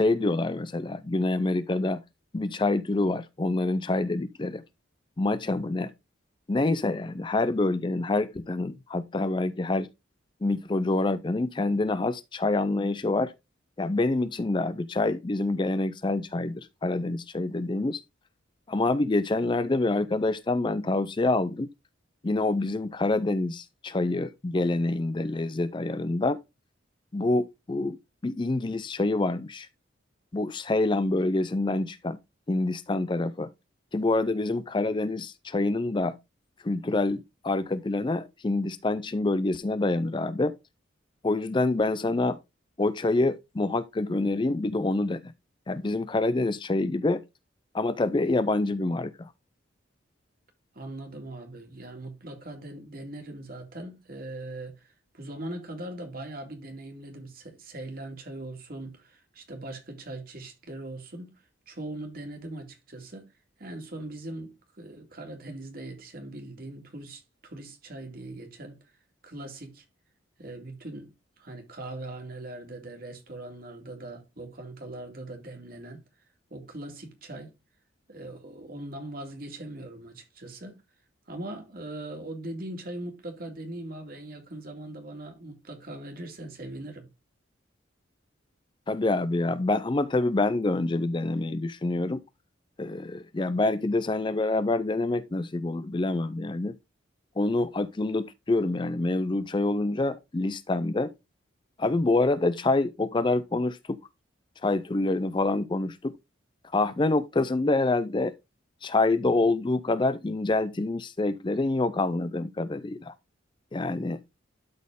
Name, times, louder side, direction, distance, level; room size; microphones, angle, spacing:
voice 1, 0.0-2.0 2.3-4.6 5.2-5.9 6.5-9.9 10.4-13.3 13.8-18.0 18.7-21.7 22.2-26.4 27.1-28.0 28.2-29.7 30.3-32.2 32.5-33.5 33.9-36.2 36.6-40.6 41.2-42.4 42.8-45.3 45.7-47.2 47.7-49.3 88.9-92.2 92.8-96.7 97.4-101.1 101.8-104.0 104.6-106.2 106.7-108.3 108.8-113.1 113.7-114.2, left 2 dB, 25° left, 0.4 m, -26 dB
voice 2, 50.7-61.3 61.7-63.3 63.6-68.8 69.2-69.8 70.4-76.0 76.5-77.5 78.1-80.8 81.3-87.1, right 1 dB, 45° right, 2.4 m, -40 dB
12.0 x 4.3 x 3.6 m
head